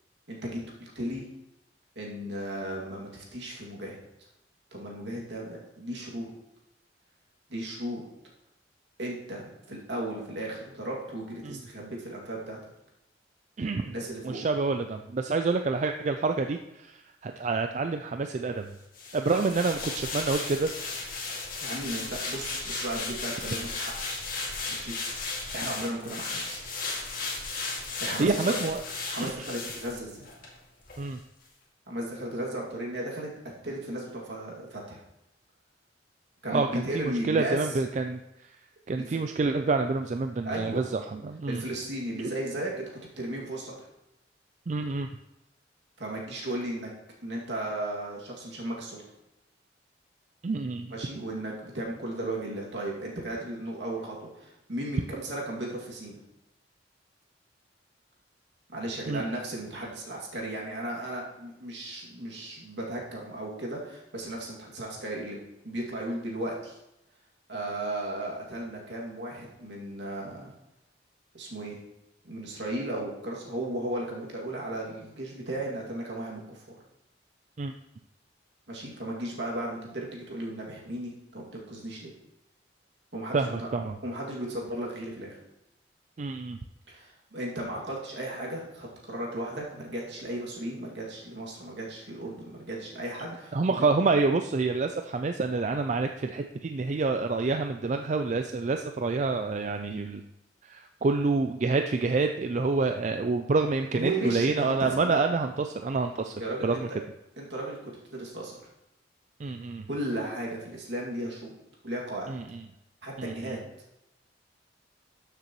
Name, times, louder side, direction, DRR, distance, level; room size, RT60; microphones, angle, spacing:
voice 1, 0.3-1.2 2.0-4.0 4.7-6.3 7.5-8.0 9.0-12.6 13.8-14.4 21.6-23.9 24.7-25.0 25.5-26.6 28.0-28.6 29.1-30.3 31.9-35.0 36.4-37.7 39.1-39.2 40.4-40.8 41.5-42.9 43.2-43.9 46.0-46.9 47.2-49.0 50.9-56.2 58.7-65.4 65.6-66.8 67.5-70.5 71.3-71.8 72.2-76.8 78.7-82.1 83.1-85.4 86.9-93.9 103.9-105.2 106.4-107.0 107.4-108.6 109.9-111.5 111.8-112.3 113.0-113.6, right 1 dB, 70° right, -2 dB, 2.3 m, -35 dB
voice 2, 13.6-13.9 14.2-18.7 19.1-20.7 28.2-28.8 29.2-29.3 31.0-31.2 36.5-38.5 38.9-41.6 44.7-45.1 50.4-50.9 59.1-59.2 77.6-77.7 83.3-83.9 86.2-86.6 93.5-100.2 100.6-106.9 109.4-109.9 112.3-112.6 113.2-113.6, right 3 dB, 40° right, 6 dB, 0.4 m, -28 dB
sound 1, 18.9-30.5 30.9-31.0, left 3 dB, 50° left, 2.0 m, -35 dB
13.0 x 6.7 x 3.1 m, 0.89 s
head